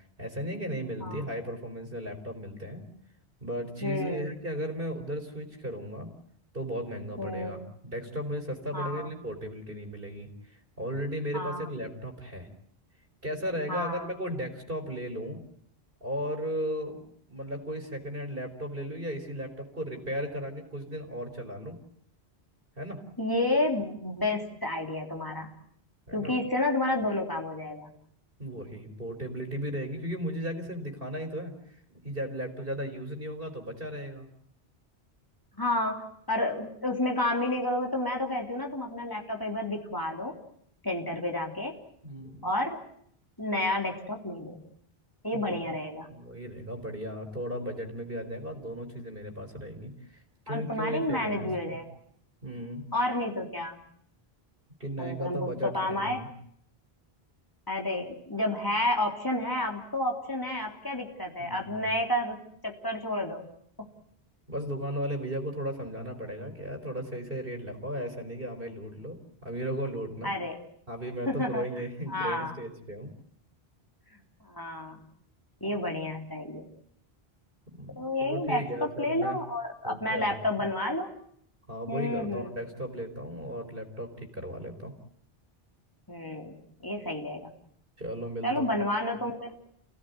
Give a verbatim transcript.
ऐसा नहीं है कि नहीं मिलती, हाई हाँ। परफॉर्मेंस लैपटॉप मिलते हैं। बट चीज़ ये है हम्म। कि अगर मैं उधर स्विच करूँगा तो बहुत महंगा पड़ेगा। हम्म। डेस्कटॉप मुझे सस्ता पड़ेगा, लेकिन हाँ। पोर्टेबिलिटी नहीं मिलेगी। ऑलरेडी मेरे पास एक हाँ। लैपटॉप है। कैसा रहेगा अगर मैं हाँ। कोई डेस्कटॉप ले लूँ और अ, मतलब कोई सेकेंड हैंड लैपटॉप ले लूँ, या इसी लैपटॉप को रिपेयर करा के कुछ दिन और चला लूँ, है ना? ये बेस्ट आइडिया है तुम्हारा, है ना? क्योंकि इससे ना तुम्हारा दोनों काम हो जाएगा। वही पोर्टेबिलिटी भी रहेगी, क्योंकि मुझे जाके सिर्फ दिखाना ही तो है कि जब लैपटॉप ज़्यादा यूज़ नहीं होगा तो बचा रहेगा। हाँ, और उसमें काम ही नहीं करोगे तो मैं तो कहती हूँ ना, तुम अपना लैपटॉप एक बार दिखवा लो सेंटर पे जाके, हम्म। और नया डेस्कटॉप ले लो। ये बढ़िया रहेगा। वही रहेगा बढ़िया, थोड़ा बजट में भी आ जाएगा, दोनों चीज़ें मेरे पास रहेंगी। और क्यों क्यों तुम्हारी ही फेंकना मैनेज भी हो इसको। जाएगा। हम्म। और नहीं तो क्या। कि कम नए से का कम तो कुछ तो बजट काम आए। रहेगा। अरे, जब है ऑप्शन है, अब तो ऑप्शन है, अब क्या दिक्कत है, अब नए का चक्कर छोड़ दो। बस दुकान वाले भैया को थोड़ा समझाना पड़ेगा कि यार थोड़ा सही सही रेट लगाओ, ऐसा नहीं कि हमें लूट लो। अमीरों को लूटना। अरे। अभी मैं तो ग्रोइंग ग्रोइंग हाँ। स्टेज पे हूँ। हाँ, ये बढ़िया चाहिए। तो चलो यही ठीक है, डेस्कटॉप फिर ले लो मैं और अपना अपना, लैपटॉप बनवा लो। हाँ वही हम्म। करता हूँ, हम्म। डेस्कटॉप लेता हूँ और लैपटॉप ठीक करवा लेता हूँ। हम्म, ये सही रहेगा। चलो मिलता चलो हूँ। बनवा लो तुम फिर।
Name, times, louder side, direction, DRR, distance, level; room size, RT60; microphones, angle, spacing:
voice 1, 0.2-2.8 3.4-6.1 6.5-12.5 13.2-15.4 16.0-21.8 22.8-23.1 26.1-26.3 28.4-31.5 31.9-34.2 42.0-42.5 45.3-45.6 46.1-51.8 52.4-52.9 54.8-56.3 61.4-61.9 64.5-70.3 70.9-73.1 77.7-79.4 79.8-80.6 81.7-84.9 88.0-88.7, equal, 60° right, 4 dB, 4.0 m, -36 dB
voice 2, 3.8-4.3 7.2-7.5 8.7-9.1 11.3-11.7 13.7-14.1 23.2-25.5 26.1-27.9 35.6-40.4 40.8-41.7 42.4-42.8 43.4-44.6 45.2-46.1 50.5-51.8 52.9-53.8 55.0-56.2 57.7-62.4 62.6-63.5 63.8-63.9 70.2-70.6 71.2-71.6 72.1-72.5 74.4-75.0 75.6-76.6 77.9-81.1 81.9-82.5 86.1-87.5 88.4-89.6, left 1 dB, 20° left, 1 dB, 3.5 m, -30 dB
29.5 x 17.0 x 9.4 m, 0.67 s
omnidirectional pair, 1.0 m